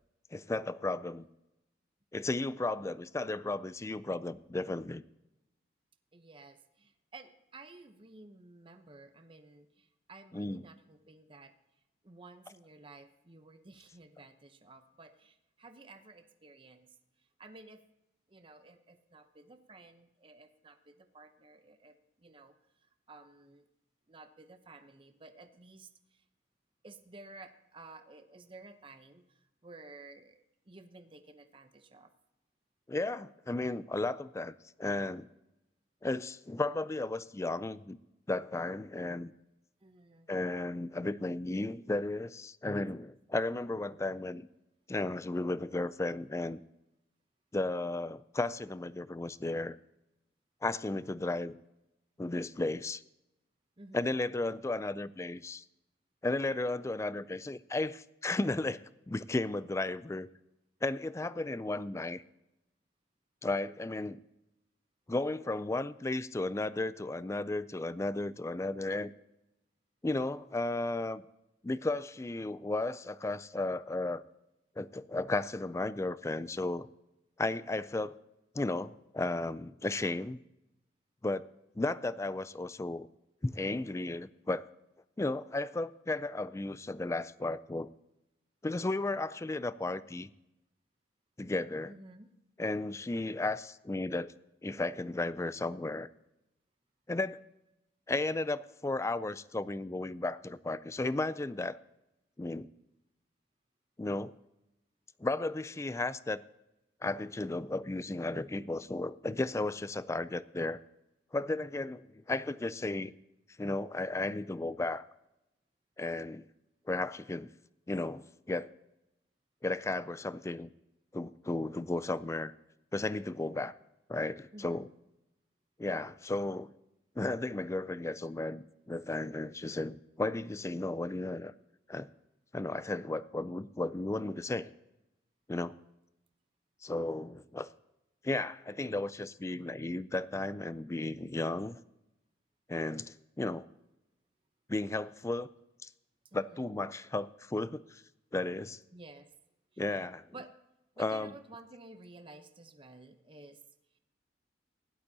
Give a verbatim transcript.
It's not a problem. It's a you problem. It's not their problem. It's a you problem. Definitely. Yes. And I remember, I mean, I'm really Mm. not hoping that once in your life you were taken advantage of, but have you ever experienced? I mean, if, you know, if, if not with a friend, i- if not with a partner, i- if, you know, um, not with a family, but at least is there a- uh, i- is there a time where you've been taken advantage of? Yeah. I mean, a lot of times. And it's probably I was young that time and Mm-hmm. and a bit naive, that is. I mean, I remember one time when, you know, I was with a girlfriend and the cousin of my girlfriend was there asking me to drive to this place. And then Mm-hmm. later on to another place. And then later on to another place. So I kind of like became a driver. And it happened in one night, right? I mean, going from one place to another, to another, to another, to another. And, you know, uh, because she was a, cus- uh, uh, a, a cousin of my girlfriend, so I, I felt, you know, um, ashamed, but not that I was also angry, but you know, I felt kind of abused at the last part. Well, because we were actually at a party together, Mm-hmm. and she asked me that if I can drive her somewhere, and then I ended up four hours going going back to the party. So imagine that. I mean, you know, probably she has that attitude of abusing other people. So I guess I was just a target there. But then again, I could just say, you know, I, I need to go back and perhaps you could, you know, get get a cab or something to to to go somewhere because I need to go back, right? Mm-hmm. So yeah, so I think my girlfriend got so mad that time and she said, "Why did you say no? What do you?" Uh, I know. I said, "What? What would what do you want me to say?" You know. So uh, yeah, I think that was just being naive that time and being young and you know being helpful, but too Mm-hmm. much helpful. That is, Yes. yeah. But but you know Um, what? One thing I realized as well is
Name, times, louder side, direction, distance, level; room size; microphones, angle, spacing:
voice 1, 0.3-1.3 2.1-5.0 10.3-10.6 32.9-35.3 36.0-38.0 38.3-39.3 40.3-44.5 44.9-46.6 47.5-49.8 50.6-51.6 52.2-53.0 53.9-55.6 56.2-60.3 60.8-62.2 63.4-64.2 65.1-69.1 70.0-71.2 71.6-74.2 74.8-76.9 77.4-78.2 78.5-80.4 81.2-81.5 81.8-83.1 83.4-84.6 85.2-87.9 88.6-90.3 91.4-91.9 92.6-94.3 94.6-96.1 97.1-97.4 98.1-101.8 102.4-102.7 104.0-104.3 105.2-106.4 107.0-110.8 111.3-113.1 113.6-115.1 116.0-116.5 116.9-117.5 117.9-118.7 119.6-120.7 121.1-122.5 122.9-123.7 124.1-124.9 125.8-126.7 127.2-131.5 131.9-132.1 132.5-134.7 135.5-135.7 136.8-137.7 138.2-141.8 142.7-143.7 144.7-145.5 145.8-145.9 146.3-148.0 148.3-148.8 149.8-150.2 151.0-151.3, left 2 dB, 15° left, 0.3 m, -34 dB
voice 2, 6.1-11.5 12.0-17.8 18.3-22.5 23.1-23.6 24.1-26.2 26.8-30.4 30.7-32.1 39.8-40.3 53.8-54.1 91.8-92.3 124.5-125.0 146.3-146.7 148.9-149.3 149.7-150.0 150.3-150.5 150.9-153.6, right 2 dB, 30° right, 0.8 m, -53 dB
16.5 x 11.5 x 2.8 m
head